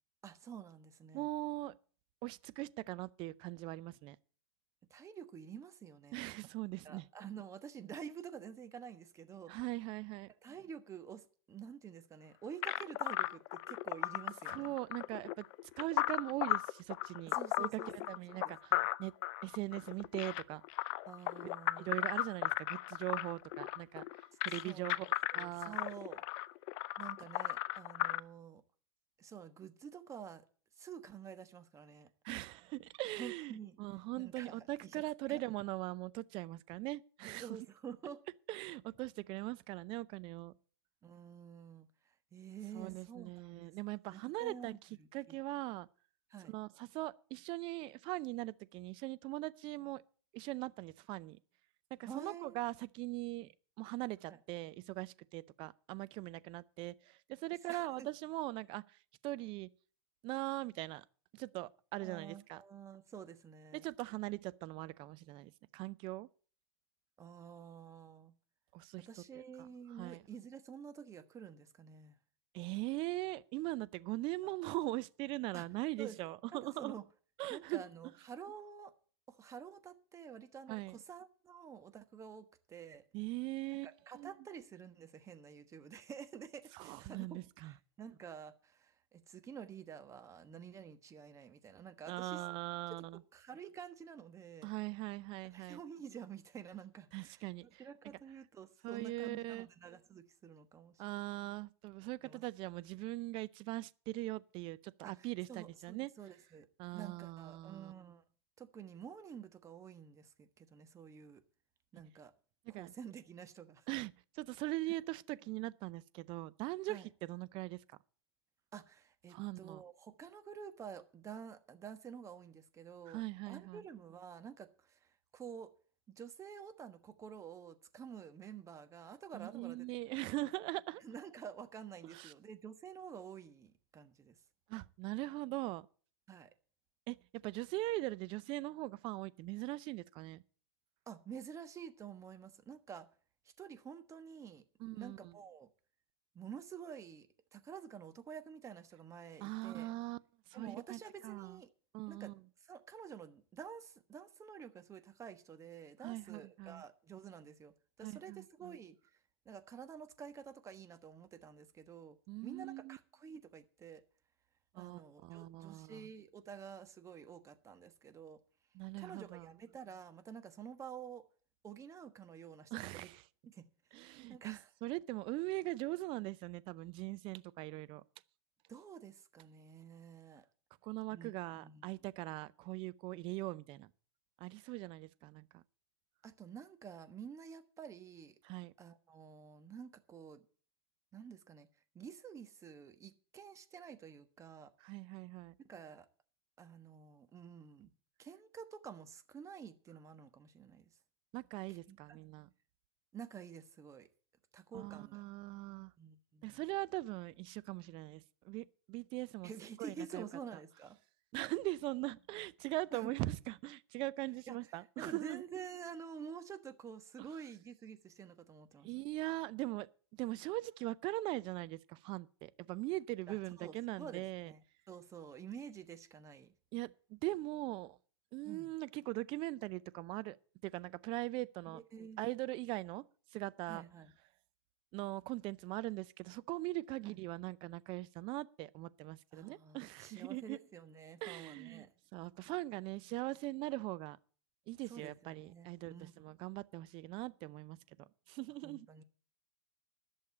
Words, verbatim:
あ、そうなんですね。もう押し尽くしたかなっていう感じはありますね。体力いりますよね。そうですあね。あの、私ライブとか全然行かないんですけど、はいはいはい。体力をすなんていうんですかね、追いかける体力って結構いりますよね。そう、なんかやっぱ使う時間も多いですし、そっちにそうそ追いかけるうそうそうためになんかね、エスエヌエス 見てとか、あいろいろあるじゃないですか、グッズ情報とか、なんかテレビ情報とか。そう。なんかね、あの、そう、グッズとかすぐ考え出しますからね。ほんとに、もうほんとにおなんか T 宅から取れシャツ買るものはもう取っちゃいますからね。そうそう。落としてくれますからね、お金を。うーん。ええ、そうですそうなんでね。ですもやっぱ離れたきっかけは、はい。その、さそ一緒にファンになる時に一緒に友達も一緒になったんです、ファンに。なんかその子が先にもう離れちゃはい。って、忙しくてとか、あんま興味なくなって、で、それから私もなんか、あ、一人なみたいな、ちょっとあるじゃないであすか。あ、そうですで、ちょっね。と離れちゃったのもあるかもしれないですね。環境ああ、押す人というか、私もはい。いずれそんな時が来るんですかね。ええ、今だってごねんももう押してるならあ、ないそうです。でしょ。ただその、なんかあの、ハローハロータって割とあの、はい。古参のオタクが多くて、なんえか語ったえ。りするんですよ、変な YouTube で。で、そうなんであの、すか。なんか、え、次のリーダーは何々に違いないみたいな、なんか私、ちょっとこうあ軽い感じなのあ、で、はいはいはいはい。誰でもいいじゃんみたいな、なんか、確かに。どちらかなんか、というとそそうんな感じなのいうで長続きするのかもしれないなああ、多分そういう方たちはもう自分が一番知ってるよっていうちょっとアあ、ピールしたいそう、そうですですよね。そうです。なんか、うああ。ん、特にモーニングとか多いんですけけどね、そういう、なんか、なんか、好戦的な人が。ちょっとそれで言うとふと気になったんですけど、男女はい。比ってどのくらいですか？あ、えフっァンの。と、他のグループはだん男性の方が多いんですけど、はいはいはい。アンジュルムはなんか、こう、女性オタの心を掴むメンバーが後から後から出てくええ。るんですよ。なんかわかんないんですよ。で、女性の方が多い感じです。あ、なるほど。はい。え、やっぱ女性アイドルで女性の方がファン多いって珍しいんですかね？あ、珍しいと思います。なんか、一人本当に、うんなんかうん。もう、ものすごい宝塚の男役みたいな人が前いて、ああ、でそういう感も私はじか。別に、なんか、うんうん。そ彼女のダンスダンス能力がすごい高い人で、ダンはいはいスはい。が上手なんですよ。だ、はいそれですはいはい。ごい、なんか体の使い方とかいいなと思ってたんですけど、うーみんななんかん。かっこいいとか言って、ああの、じょ女あ、子オタがすごい多かったんですけど、なる彼女が辞ほど。めたら、またなんかその場を補うかのような人が出てきて、なんか、え、それってもう運営が上手なんですよね、多分人選とか色々。どうですかね。ここのうん、枠が空いたからこういう子入れようみたいな。ありそうじゃないですか、なんか。あとなんかみんなやっぱり、はい。あの、なんかこう、なんですかね、ギスギス一見してないというか、はいはいはい。なんか、あの、うん、喧嘩とかも少ないっていうのもあるのかもしれないです。仲いいですか？みんな。仲いいです、すごい。多幸感が。あうんうあ、え、そん。れは多分一緒かもしれないです。ビ ビーティーエス もえ、すっごい仲 ビーティーエス もそうなん良かった。ですか？なんでそんな違うと思いますか？違う感じいや、しました？でも全然あの、もうちょっとこうすごいギスギスしてんのかと思ってました。いや、でもでも正直わからないじゃないですか、ファンって。やっぱ見えてる部あ、分だそう、けなんそうですで、ね。そうそう、イメージでしかない。いや、でも、ううん。ーん、結構ドキュメンタリーとかもあるっていうか、なんかプライベートのええ、アイドル以外の姿はいはい。のコンテンツもあるんですけど、そこを見る限はい。りはなんか仲良しだなって思ってますけどね。ああ、幸せですよね、ファンはね。そう、やっぱファンがね、幸せになる方がいいですよ、そうですよやっぱり。アイね。ドルとしてもうん。頑張ってほしいなって思いますけど。ほんとに。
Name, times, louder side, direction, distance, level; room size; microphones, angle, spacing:
voice 1, 0.2-1.3 4.9-6.3 6.8-9.5 10.3-14.7 17.3-18.9 21.1-22.0 24.5-25.0 25.3-26.2 27.0-28.6 29.2-30.4 30.8-32.1 33.2-33.8 34.2-35.0 35.3-35.4 37.4-38.2 41.0-43.8 44.1-45.4 46.3-46.5 52.1-52.6 54.3-54.4 57.7-58.1 62.0-63.9 67.2-68.3 69.0-72.2 74.4-74.5 75.5-75.7 76.0-76.2 76.5-77.1 77.5-78.9 79.3-83.0 83.8-92.4 93.3-94.7 95.5-101.0 102.2-102.4 105.0-106.7 106.9-108.2 108.6-111.4 111.9-112.3 112.8-113.9 116.9-117.1 118.7-125.7 126.1-129.8 130.1-130.2 131.0-134.4 136.3-136.5 141.1-143.1 143.4-144.6 144.9-145.7 146.3-149.9 150.5-151.7 152.1-152.3 152.6-157.7 158.0-158.9 159.4-162.2 162.4-164.0 164.7-168.4 169.0-171.2 171.6-173.1 173.5-173.7 174.3-174.7 178.7-180.4 181.1-181.3 181.6-181.8 184.5-184.7 186.2-188.3 188.8-190.4 191.1-191.7 191.9-194.7 195.6-196.1 196.6-197.9 198.2-200.9 201.7-202.2 203.1-204.1 204.5-205.2 206.0-206.6 209.4-211.0 212.9-213.1 214.5-218.9 223.3-226.5 228.4-228.7 231.7-232.2 233.7-234.1 237.0-237.2 239.3-241.9 244.9-246.4 248.6-249.0, right 7 dB, 20° right, 1.3 m, -50 dB
voice 2, 1.1-1.7 2.2-4.2 6.1-7.1 9.5-10.3 14.5-15.5 15.8-17.8 18.1-19.1 19.4-20.6 21.8-24.0 24.4-25.1 25.3-25.8 32.2-37.6 38.5-40.5 42.7-44.7 45.1-45.9 46.5-50.0 50.3-51.4 52.0-53.5 53.8-58.8 59.2-59.7 60.2-61.0 61.3-62.6 63.7-66.3 68.7-69.1 70.0-70.2 72.5-76.9 77.4-77.8 80.7-81.0 83.1-83.9 84.1-84.3 86.7-87.7 92.1-93.2 94.6-95.8 97.1-97.8 98.8-99.7 101.0-106.1 106.8-107.9 112.7-112.9 113.9-117.8 119.3-119.8 123.1-123.8 129.3-131.0 132.1-132.3 134.7-135.9 137.1-140.4 144.8-145.3 149.4-150.2 150.5-151.6 151.9-152.4 156.0-156.8 158.0-158.7 162.3-163.0 164.7-166.1 168.7-169.5 172.7-173.2 173.9-178.0 180.8-183.9 184.4-185.6 188.4-188.7 194.8-195.5 201.3-202.5 204.7-205.9 206.4-209.5 209.8-210.2 211.3-215.4 218.8-224.5 226.7-228.0 228.3-230.4 230.6-231.8 232.2-233.0 233.3-233.8 234.9-240.6 241.2-241.9 242.1-244.2 244.7-247.8 248.3-248.9, right 20 dB, 40° right, 0.6 m, -41 dB
sound 1, 12.6-28.2, left 18 dB, 40° left, 0.4 m, -36 dB
11.5 x 6.6 x 8.5 m
hypercardioid pair, 105°, 14 cm